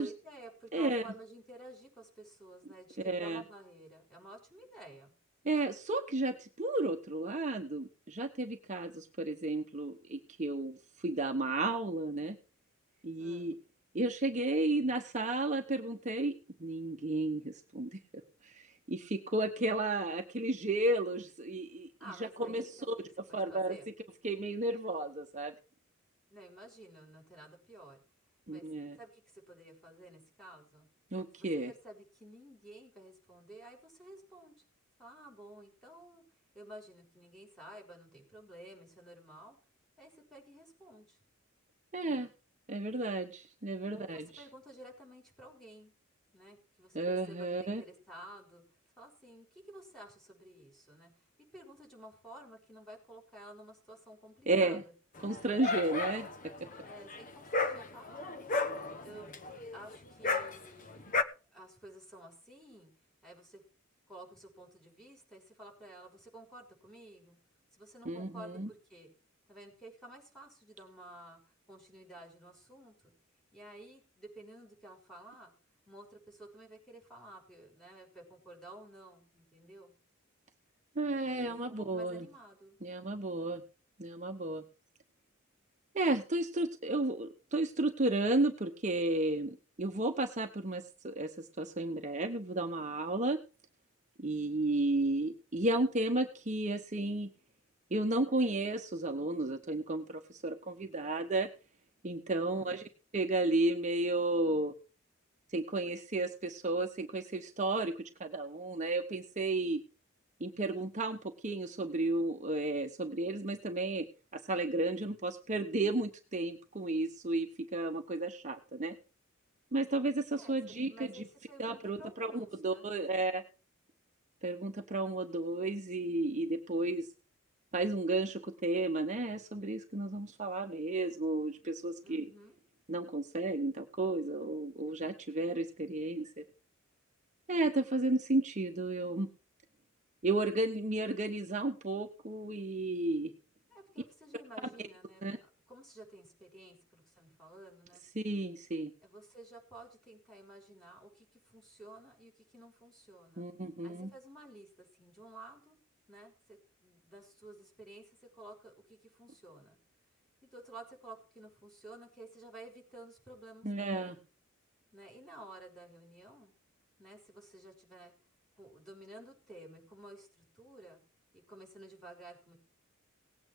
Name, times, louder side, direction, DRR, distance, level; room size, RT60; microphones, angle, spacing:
voice 1, 0.0-5.1 13.2-13.6 22.0-23.0 23.3-23.9 26.3-28.0 28.5-28.7 29.0-30.9 31.4-34.5 35.0-36.2 36.5-39.6 40.0-41.2 43.9-45.9 46.3-48.6 49.0-51.1 51.5-54.9 56.8-58.4 59.0-59.3 59.7-61.0 61.5-62.9 63.2-63.6 64.1-67.4 67.7-69.1 69.5-71.4 71.7-73.1 73.5-75.5 75.9-80.0 81.4-82.8 102.3-102.7 120.3-120.6 120.9-122.9 132.0-132.6 143.7-148.0 149.0-153.5 153.8-155.8 156.1-159.8 160.4-164.2 164.9-166.5 167.0-168.1 168.5-171.0 171.3-172.6, right 1 dB, ahead, 0 dB, 5.9 m, -53 dB
voice 2, 0.7-1.0 3.0-3.4 5.4-12.4 13.0-13.5 13.9-16.3 16.6-18.0 18.4-21.9 22.5-23.0 23.3-23.8 24.2-25.5 28.5-29.0 31.1-31.7 41.9-42.3 42.7-44.4 46.9-47.8 54.5-54.8 55.2-56.3 68.0-68.7 81.0-82.3 82.8-83.6 84.0-84.6 85.9-93.4 94.2-97.3 97.9-101.5 102.0-102.8 103.1-104.7 105.5-109.8 110.4-114.0 114.3-119.0 119.7-121.2 121.6-123.4 124.4-127.1 127.7-132.3 132.9-136.4 137.5-139.3 140.2-143.3 145.2-145.4 148.1-148.9 153.4-154.1 163.6-164.2, right 2 dB, 35° right, 4 dB, 1.1 m, -33 dB
Dog, 55.2-61.2, left 3 dB, 40° left, 1.1 m, -35 dB
18.0 x 8.8 x 4.6 m, 0.35 s
head